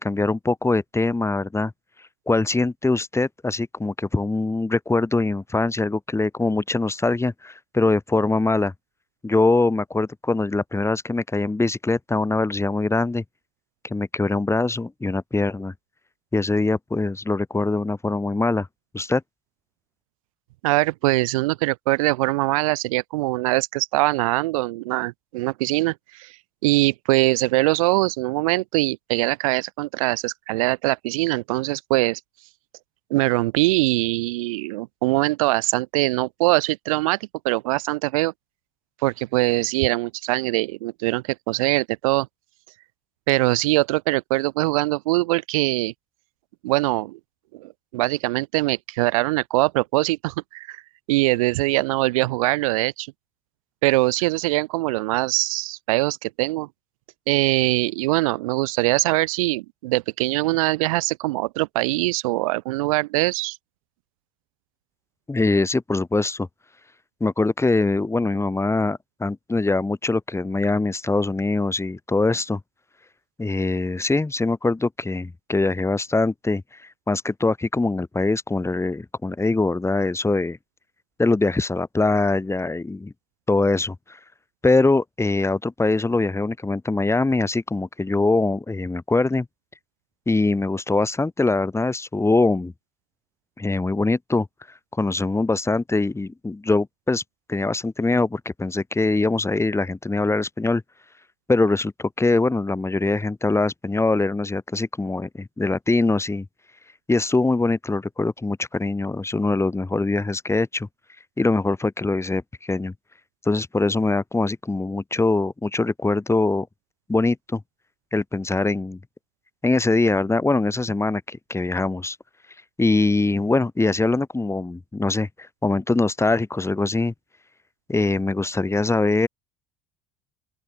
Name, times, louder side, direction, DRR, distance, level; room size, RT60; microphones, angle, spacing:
voice 1, 0.0-1.7 2.3-8.7 9.2-13.2 13.8-15.7 16.3-18.7 18.9-19.2 65.3-66.5 67.2-72.6 73.4-80.6 81.2-83.1 83.5-84.2 84.6-89.5 90.3-92.7 93.6-94.5 95.0-97.2 97.5-100.8 101.5-106.5 107.1-110.9 111.4-112.9 113.5-116.7 117.1-117.6 118.1-119.0 119.6-122.2 122.8-127.1 127.9-129.3, left 3 dB, 15° left, 3.6 m, -23 dB
voice 2, 20.6-26.3 26.6-32.2 33.1-37.2 37.4-38.3 39.0-42.3 43.3-45.9 46.6-47.2 47.5-50.8 51.1-53.1 53.8-56.7 57.3-63.6, right 20 dB, 75° right, 1.0 m, -22 dB
open air
hypercardioid pair, 65°, 18 cm